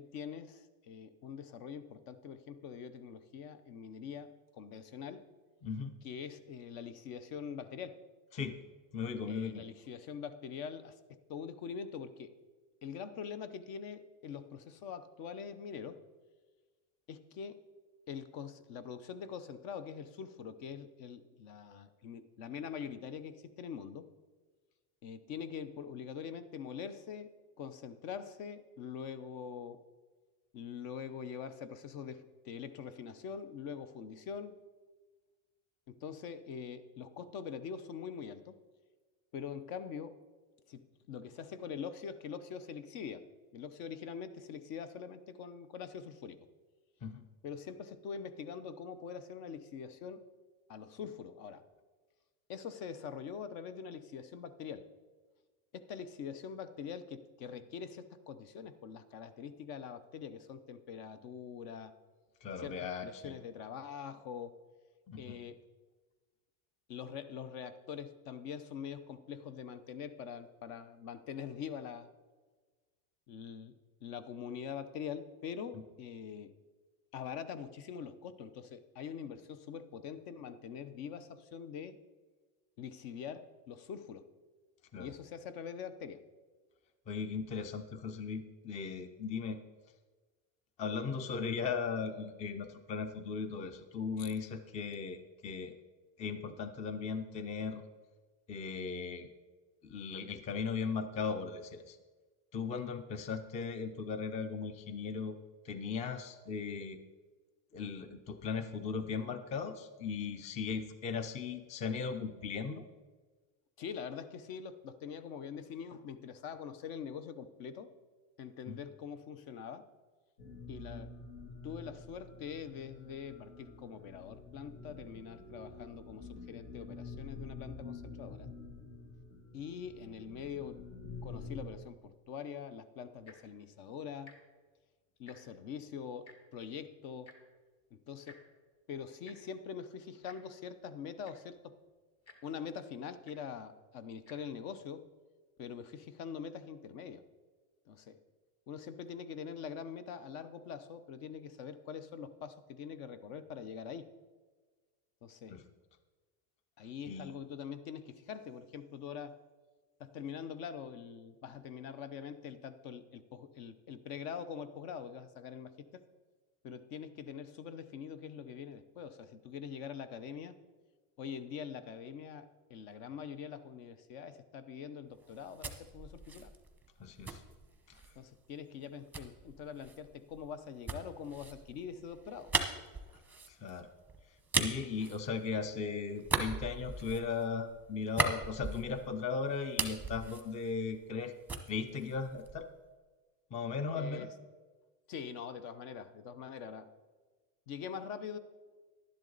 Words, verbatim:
tienes eh, un desarrollo importante, por ejemplo, de biotecnología en minería convencional, uh-huh. que es eh, la lixiviación bacterial. Sí, me ubico, me ubico. Eh, la lixiviación bacterial es todo un descubrimiento porque el gran problema que tiene en los procesos actuales mineros es que el, la producción de concentrado, que es el sulfuro, que es el, la, la mena mayoritaria que existe en el mundo, eh, tiene que obligatoriamente molerse, concentrarse, luego, luego llevarse a procesos de, de electrorefinación, luego fundición. Entonces, eh, los costos operativos son muy, muy altos, pero en cambio, si, lo que se hace con el óxido es que el óxido se lixivia. El óxido originalmente se lixiviaba solamente con, con ácido sulfúrico. Uh-huh. Pero siempre se estuvo investigando cómo poder hacer una lixiviación a los sulfuros. Ahora, eso se desarrolló a través de una lixiviación bacterial. Esta lixiviación bacterial que, que requiere ciertas condiciones por las características de la bacteria, que son temperatura, claro, ciertas presiones de trabajo. Uh-huh. eh, los, re, los reactores también son medios complejos de mantener para, para mantener viva la, la comunidad bacterial, pero eh, abarata muchísimo los costos. Entonces hay una inversión súper potente en mantener viva esa opción de lixiviar los sulfuros. Claro. Y eso se hace a través de bacterias. Oye, qué interesante, José Luis. Eh, dime, hablando sobre ya eh, nuestros planes futuros y todo eso, tú me dices que, que es importante también tener eh, el, el camino bien marcado, por decir eso. Tú cuando empezaste en tu carrera como ingeniero, ¿tenías eh, el, tus planes futuros bien marcados? Y si era así, ¿se han ido cumpliendo? Sí, la verdad es que sí, los, los tenía como bien definidos. Me interesaba conocer el negocio completo, entender cómo funcionaba. Y la, tuve la suerte de, de partir como operador planta, terminar trabajando como subgerente de operaciones de una planta concentradora. Y en el medio conocí la operación portuaria, las plantas desalinizadoras, los servicios, proyectos. Entonces, pero sí siempre me fui fijando ciertas metas o ciertos, una meta final que era administrar el negocio, pero me fui fijando metas intermedias. Entonces, uno siempre tiene que tener la gran meta a largo plazo, pero tiene que saber cuáles son los pasos que tiene que recorrer para llegar ahí. Entonces, perfecto. Ahí es y... algo que tú también tienes que fijarte. Por ejemplo, tú ahora estás terminando, claro, el, vas a terminar rápidamente el, tanto el, el, el, el pregrado como el posgrado, que vas a sacar el magíster, pero tienes que tener súper definido qué es lo que viene después. O sea, si tú quieres llegar a la academia, hoy en día en la academia, en la gran mayoría de las universidades se está pidiendo el doctorado para ser profesor titular. Así es. Entonces tienes que ya entrar a plantearte cómo vas a llegar o cómo vas a adquirir ese doctorado. Claro. Oye, y o sea que hace veinte años tú hubieras mirado, o sea, tú miras para atrás ahora y estás donde crees, creíste que ibas a estar, más o menos, al menos. Eh, sí, no, de todas maneras, de todas maneras. Ahora, llegué más rápido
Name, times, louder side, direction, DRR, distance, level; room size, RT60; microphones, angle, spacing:
voice 1, 0.0-5.2 6.0-8.0 9.3-11.0 11.3-12.3 12.8-16.0 17.1-17.6 18.1-24.1 25.0-27.3 27.6-29.8 30.5-34.6 35.9-38.6 39.3-40.1 40.7-43.2 43.5-46.4 47.4-50.2 50.7-51.6 52.5-54.9 55.7-61.9 62.6-64.5 65.2-65.6 66.9-72.1 73.3-73.7 74.0-76.5 77.1-82.0 82.8-84.3 85.0-86.2 94.2-94.3 113.8-117.9 118.4-119.9 120.7-121.1 121.6-128.5 129.5-130.8 131.2-134.4 135.2-137.3 137.9-138.4 138.9-141.7 142.4-145.0 145.6-147.2 147.9-148.2 148.7-154.1 155.2-155.6 156.8-159.4 160.0-166.0 166.6-170.6 171.2-176.5 178.2-182.5 194.0-194.3 195.1-196.9 197.7-198.4, left 7 dB, 60° left, 13 dB, 0.8 m, -44 dB
voice 2, 5.6-5.9 8.3-8.6 8.9-9.6 47.0-47.2 62.4-63.4 65.1-65.4 84.9-85.1 87.1-89.6 90.8-95.8 96.2-97.8 98.5-99.3 99.8-102.0 102.5-105.4 105.6-107.0 107.7-112.8 118.7-118.8 155.5-155.6 157.1-157.3 177.0-177.4 177.9-178.0 183.5-183.9 184.5-191.3 191.7-192.7 193.5-194.3, left 5 dB, 20° left, 11 dB, 0.4 m, -37 dB
sound 1, 120.4-131.7, left 4 dB, 85° left, 2.6 m, -48 dB
Tick-tock, 133.1-133.5 134.2-134.4 134.7-134.8 135.1-135.6 136.3-136.4 137.3-137.4 138.3-138.4 139.3-139.4 140.3-140.4 141.0-141.1 141.2-141.6 142.3-142.4 143.3-143.4 144.2-144.4 145.1-145.2, left 3 dB, 40° left, 1.5 m, -55 dB
sound 2, 175.2-178.2 179.1-185.8 186.2-189.2 189.5-191.2 191.5-192.8, right 3 dB, 5° right, 0.7 m, -38 dB
11.5 x 10.5 x 3.9 m, 1.3 s
cardioid pair, 140°, 40 cm